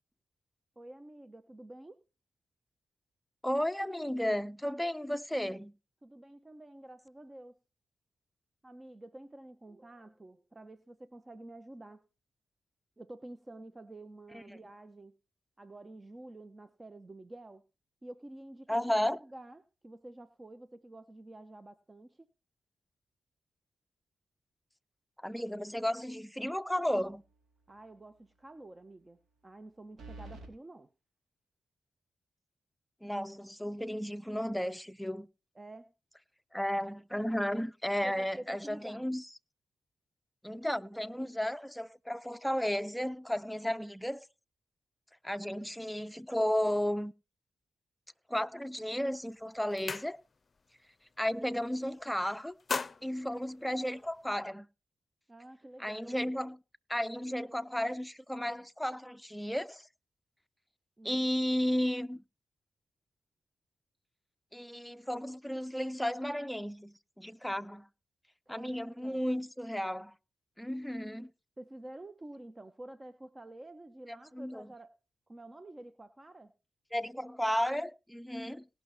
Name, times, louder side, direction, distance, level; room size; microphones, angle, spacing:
voice 1, 0.8-2.0 6.0-7.6 8.6-12.0 13.0-15.1 15.6-17.6 18.0-18.8 19.1-22.3 27.7-30.9 35.5-35.9 38.0-39.1 55.3-56.3 61.0-61.3 68.5-69.2 71.6-75.0 75.3-76.5, right 1 dB, 30° right, 0.9 m, -49 dB
voice 2, 3.4-5.7 18.7-19.2 25.2-27.2 33.0-35.3 36.5-39.3 40.4-44.3 45.2-47.1 48.3-50.2 51.2-52.6 53.0-54.7 55.8-56.6 56.9-59.9 61.0-62.2 64.5-67.9 68.5-70.1 70.6-71.3 74.3-74.7 76.9-78.7, equal, 5° left, 0.7 m, -33 dB
sound 1, 26.9-27.3 27.7-27.8 30.0-30.5, right 2 dB, 70° right, 3.3 m, -48 dB
sound 2, 48.9-49.1 49.4-50.6 50.9-51.2 51.5-52.1 52.4-54.3, left 4 dB, 45° left, 0.6 m, -40 dB
18.5 x 6.2 x 4.1 m
supercardioid pair, 45°, 0 cm